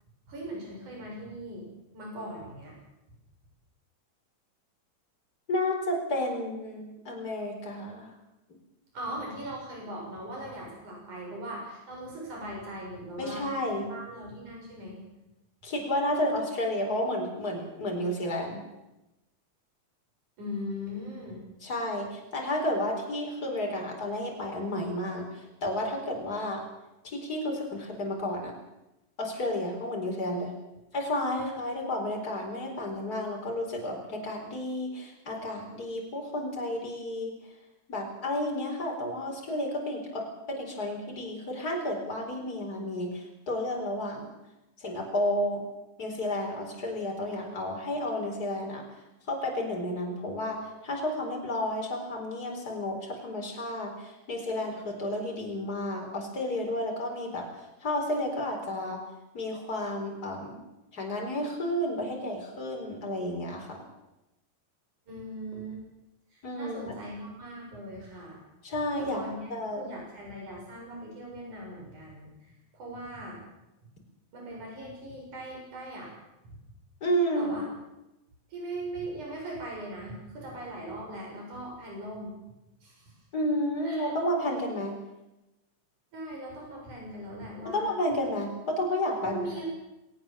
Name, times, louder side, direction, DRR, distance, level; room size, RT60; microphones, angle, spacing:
voice 1, 0.3-1.7 1.9-2.8 8.9-15.0 20.4-21.4 65.1-65.8 66.3-68.4 69.0-72.3 72.7-73.4 74.3-76.1 77.4-77.6 78.5-82.4 82.8-83.1 83.8-84.1 86.1-87.9 89.2-89.7, right 1 dB, 75° right, -2 dB, 8.1 m, -40 dB
voice 2, 5.5-8.1 13.2-13.8 15.6-18.6 21.6-26.6 27.0-28.5 29.2-30.5 30.9-37.3 37.9-44.3 44.8-45.6 46.0-48.8 49.3-57.5 57.8-59.0 59.3-60.6 60.9-63.8 66.4-67.0 68.6-69.2 69.5-69.8 77.0-77.5 83.3-84.9 87.6-89.5, left 1 dB, 30° left, 0 dB, 4.6 m, -31 dB
19.5 x 18.0 x 7.3 m, 0.95 s
omnidirectional pair, 3.5 m